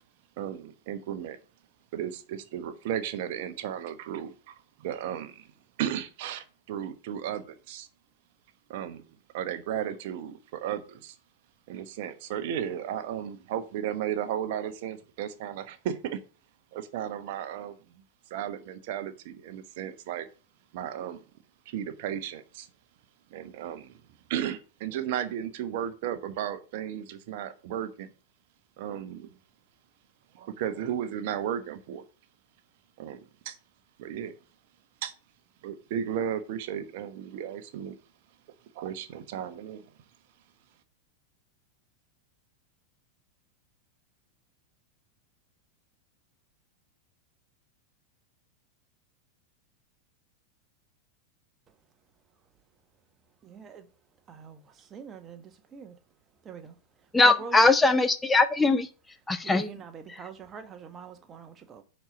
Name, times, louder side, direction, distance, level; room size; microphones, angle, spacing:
voice 1, 0.4-1.4 1.9-5.5 5.8-7.9 8.7-9.1 9.3-11.1 11.7-16.2 16.7-18.0 18.3-20.3 20.7-21.2 21.7-22.7 23.3-24.0 24.3-28.1 28.8-29.3 30.3-32.0 33.0-33.6 34.0-34.3 35.0-35.1 35.6-37.9 38.7-39.8, right 10 dB, 50° right, 1.1 m, -34 dB
voice 2, 53.4-53.9 54.3-55.9 56.4-56.7 57.2-57.7 59.4-61.8, right 5 dB, 25° right, 1.5 m, -43 dB
voice 3, 57.1-58.9 59.3-59.6, left 3 dB, 10° left, 0.7 m, -21 dB
10.5 x 4.5 x 7.0 m
figure-of-eight pair, 90°, 0 cm